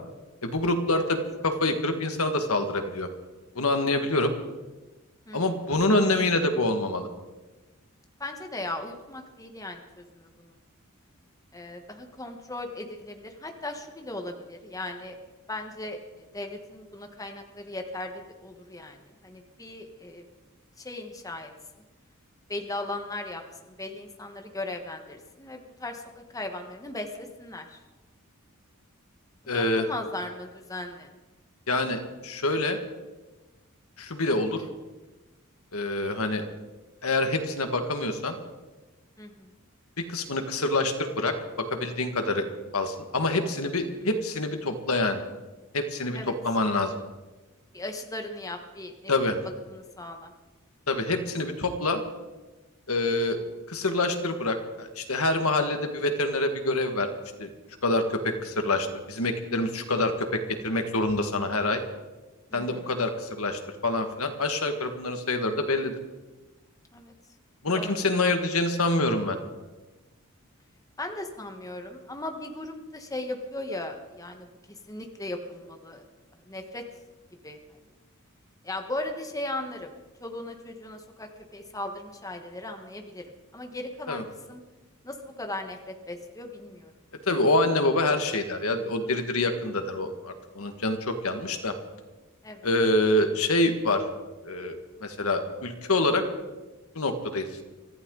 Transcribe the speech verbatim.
E, bu gruplar tabii kafayı kırıp insana da saldırabiliyor. Bunu anlayabiliyorum. Hı hı. Ama bunun önlemi yine de bu olmamalı. Bence de ya uyutmak değil yani çözümü bunun. Ee, daha kontrol edilebilir. Hatta şu bile olabilir. Yani bence devletin buna kaynakları yeterli de olur yani. Hani bir e, şey inşa etsin. Belli alanlar yapsın. Belli insanları görevlendirsin ve bu tarz sokak hayvanlarını beslesinler. Ee, Yapamazlar mı düzenli? Yani şöyle, şu bile olur. Ee, hani eğer hepsine bakamıyorsan Hı hı. bir kısmını kısırlaştır bırak. Bakabildiğin kadarı alsın. Ama hepsini bir hepsini bir topla yani. Hepsini bir Evet. toplaman lazım. Bir aşılarını yap, bir ne bileyim Tabii. bakımını sağla. Tabii hepsini bir topla. Ee, kısırlaştır bırak. İşte her mahallede bir veterinere bir görev ver. İşte şu kadar köpek kısırlaştır. Bizim ekiplerimiz şu kadar köpek getirmek zorunda sana her ay. Hı Sen de bu hı. kadar kısırlaştır falan filan. Aşağı yukarı bunların sayıları da bellidir. Evet. Buna Doğru. kimsenin hayır diyeceğini sanmıyorum ben. Ben de sanmıyorum ama bir grup da şey yapıyor ya yani bu kesinlikle yapılmalı. Nefret gibi. Hani. Ya bu arada şeyi anlarım. Çoluğuna çocuğuna sokak köpeği saldırmış aileleri anlayabilirim. Ama geri kalan Tabii. kısım nasıl bu kadar nefret besliyor bilmiyorum. E tabii o anne baba her şey der ya. O diri diri yakında der o artık. Onun canı çok yanmış da. Evet. Ee, şey var. e, mesela ülke olarak bu noktadayız.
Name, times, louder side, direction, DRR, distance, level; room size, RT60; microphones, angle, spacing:
voice 1, 0.4-3.1 3.6-4.3 5.3-7.1 29.5-29.9 31.7-32.8 34.0-34.6 35.7-36.4 37.0-38.4 40.1-41.3 41.7-42.4 42.7-45.2 45.7-47.0 49.1-49.4 50.9-52.0 52.9-53.4 53.7-57.1 57.4-57.5 57.8-60.3 60.6-61.8 62.5-65.9 67.6-69.4 84.1-84.2 87.3-91.7 92.6-94.0 94.4-96.2 97.0-97.5, left 2 dB, 80° left, 6 dB, 1.9 m, -26 dB
voice 2, 8.2-10.5 11.5-15.2 15.5-20.2 20.8-21.5 22.5-26.0 26.3-27.8 29.4-31.1 39.2-39.5 43.9-44.1 46.1-46.3 47.7-49.4 49.7-50.3 62.5-62.9 66.9-67.1 67.7-67.9 71.0-76.0 76.4-76.8 77.4-77.8 78.6-79.9 80.2-83.2 83.5-84.6 85.0-86.9 92.4-92.7, left 2 dB, 15° left, 4 dB, 1.4 m, -37 dB
24.0 x 15.0 x 4.0 m, 1.2 s
head